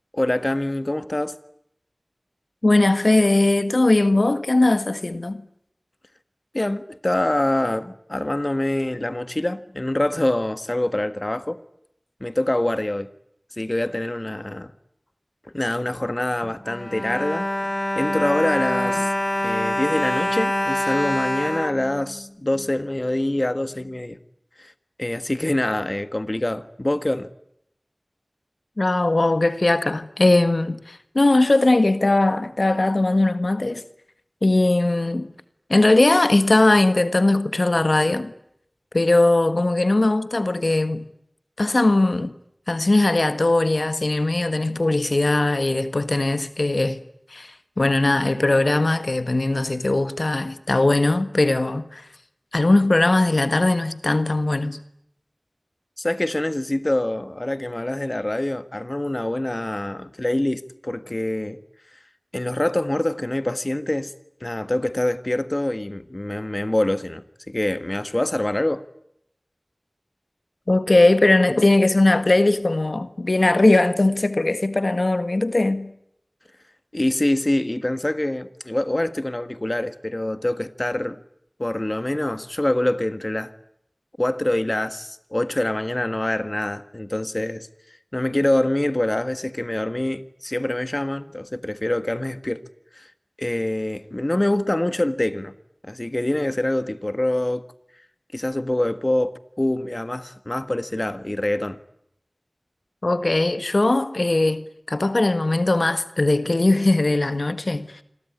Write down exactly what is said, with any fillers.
Hola Cami, ¿cómo estás? Buena Fede, ¿todo bien vos? ¿Qué andabas haciendo? Bien, estaba armándome la mochila. En un rato salgo para el trabajo. Me toca guardia hoy, así que voy a tener una, nada, una jornada bastante larga. Entro ahora a las eh, diez de la noche y salgo mañana a las doce del mediodía, doce y media. Eh, así que nada, eh, complicado. ¿Vos qué onda? Ah, wow, qué fiaca. Em, no, yo tranqui, estaba, estaba acá tomando unos mates y mm, en realidad estaba intentando escuchar la radio, pero como que no me gusta porque pasan canciones aleatorias y en el medio tenés publicidad y después tenés, eh, bueno, nada, el programa que dependiendo si te gusta está bueno, pero algunos programas de la tarde no están tan buenos. ¿Sabes que yo necesito, ahora que me hablas de la radio, armarme una buena playlist? Porque en los ratos muertos que no hay pacientes, nada, tengo que estar despierto y me, me embolo si no. Así que, ¿me ayudas a armar algo? Ok, pero no- tiene que ser una playlist como bien arriba entonces, porque si es para no dormirte. Y sí, sí, y pensá que igual, igual estoy con auriculares, pero tengo que estar por lo menos, yo calculo que entre las cuatro y las ocho de la mañana no va a haber nada. Entonces, no me quiero dormir porque las veces que me dormí siempre me llaman, entonces prefiero quedarme despierto. Eh, no me gusta mucho el techno, así que tiene que ser algo tipo rock, quizás un poco de pop, cumbia, más, más por ese lado, y reggaetón. Ok, yo eh, capaz para el momento más declive de la noche.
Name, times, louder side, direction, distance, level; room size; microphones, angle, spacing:
voice 1, 0.1-1.4 6.5-11.6 12.2-13.1 13.6-14.7 15.4-17.5 17.9-19.1 19.4-24.2 24.6-24.7 25.0-27.3 56.0-61.6 62.3-64.1 64.4-68.8 76.9-81.2 81.6-83.5 84.2-87.7 88.1-92.6 92.9-93.1 93.4-95.5 95.8-97.7 98.3-101.8, left 1 dB, 45° left, 1.6 m, -25 dB
voice 2, 2.6-5.4 28.8-33.8 34.4-35.3 35.7-38.3 38.9-41.1 41.6-42.3 42.7-47.0 47.3-52.0 52.5-54.8 70.7-75.9 103.0-108.0, left 2 dB, 85° left, 1.6 m, -19 dB
Bowed string instrument, 16.4-22.7 23.4-23.5 23.7-23.9, left 1 dB, 25° left, 1.0 m, -25 dB
27.5 x 22.0 x 9.6 m
wide cardioid pair, 40°, 0 cm